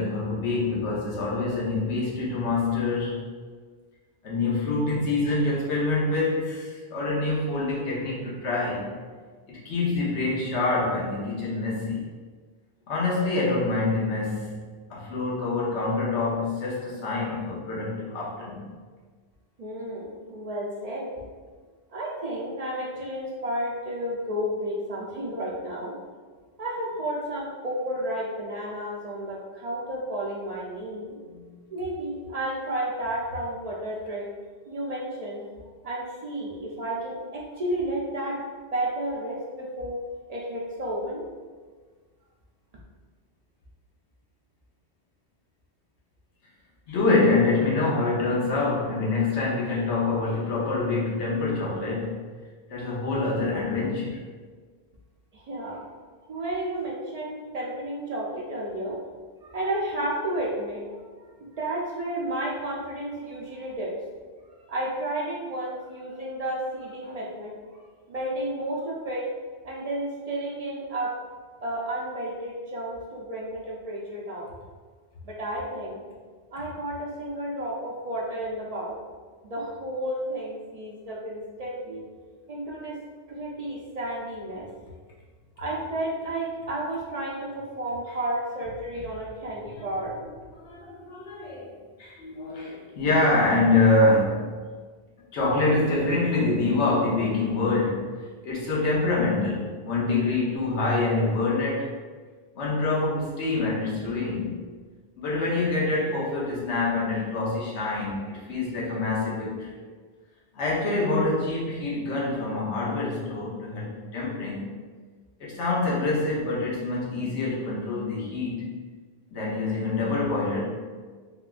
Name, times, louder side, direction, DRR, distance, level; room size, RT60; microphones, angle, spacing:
voice 1, 0.0-3.3 4.2-8.9 9.5-12.0 12.9-14.5 14.9-18.6 31.2-31.5 46.9-52.2 52.7-54.2 67.0-67.2 89.7-89.8 90.5-94.5 95.3-98.1 98.4-101.9 102.6-104.6 105.2-109.7 110.5-114.7 115.4-118.6 119.3-120.6, left 3 dB, 80° left, -5 dB, 1.1 m, -26 dB
voice 2, 19.6-21.1 21.9-25.9 26.6-31.2 31.7-34.2 34.7-35.5 35.8-38.4 38.7-40.0 40.3-41.2 55.3-55.8 56.3-59.0 59.4-61.1 61.4-63.9 64.7-67.5 68.1-69.3 69.6-71.1 71.6-74.5 75.2-76.0 76.5-79.0 79.4-82.0 82.5-83.0 83.3-84.7 85.6-90.2, right 1 dB, 55° right, -4 dB, 0.4 m, -32 dB
3.6 x 2.2 x 2.3 m, 1.5 s
omnidirectional pair, 1.1 m